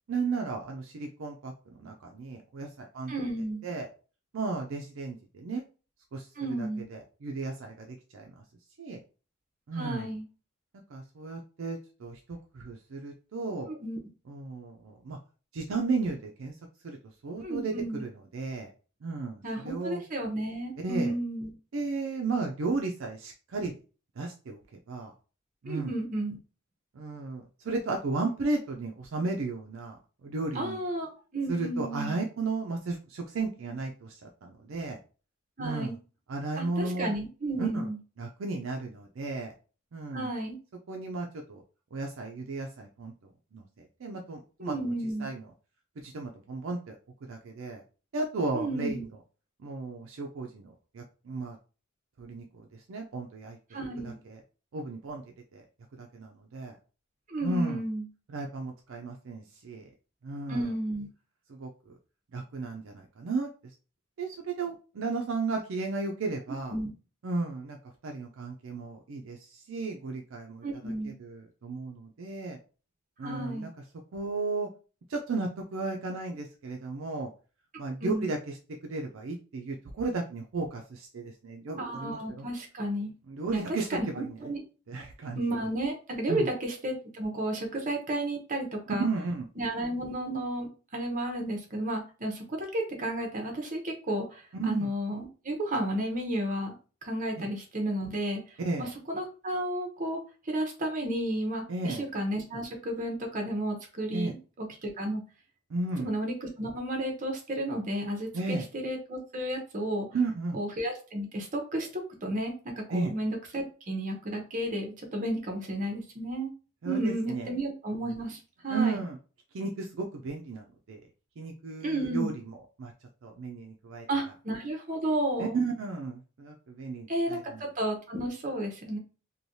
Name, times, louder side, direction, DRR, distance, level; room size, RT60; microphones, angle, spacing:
voice 1, 0.1-3.1 3.6-3.9 4.3-5.6 6.1-6.3 6.6-8.4 8.8-9.0 9.7-10.1 10.9-13.7 14.3-15.2 15.5-16.5 16.8-17.0 17.2-17.7 18.0-18.7 19.0-20.0 20.8-21.1 21.7-23.8 24.2-24.6 24.9-25.1 25.6-25.9 26.9-30.8 31.5-35.0 35.6-36.0 36.3-37.2 37.6-37.9 38.2-39.5 39.9-40.3 40.9-41.6 41.9-43.1 43.5-44.9 45.2-45.5 46.0-47.0 47.3-47.8 48.1-49.1 49.6-51.6 52.2-53.8 54.0-54.4 54.7-55.2 55.5-55.6 56.0-56.8 57.4-57.8 58.3-59.9 60.2-60.7 61.5-62.0 62.3-63.5 64.2-66.8 67.2-67.8 68.0-72.6 73.2-73.7 74.1-74.7 75.1-77.3 77.8-78.6 78.8-82.5 83.3-84.4 84.9-85.4 86.3-86.5 88.9-89.5 94.5-94.9 97.4-97.5 98.6-98.9 101.7-102.1 104.1-104.3 105.7-106.1 108.3-108.7 110.1-110.6 112.9-113.1 116.8-117.5 118.7-119.2 119.5-121.0 121.4-122.9 123.2-124.1 125.4-127.6, right 3 dB, 65° right, 2 dB, 0.4 m, -34 dB
voice 2, 3.1-3.7 6.4-6.8 9.8-10.2 13.7-14.0 17.4-18.0 19.4-21.5 25.7-26.4 30.5-32.1 35.6-36.0 36.6-38.0 40.1-40.6 44.6-45.3 48.5-49.0 53.7-54.2 57.3-58.1 60.5-61.1 66.7-66.9 70.6-71.1 73.2-73.7 78.0-78.3 81.8-83.1 83.5-83.6 83.9-84.6 85.3-89.1 89.6-96.7 97.0-98.4 98.8-100.2 100.5-105.2 106.0-110.1 110.5-116.5 116.8-118.4 118.6-119.0 121.8-122.3 124.1-125.6 127.1-129.0, right 1 dB, 40° right, 3 dB, 0.8 m, -32 dB
3.2 x 2.2 x 2.6 m, 0.36 s
head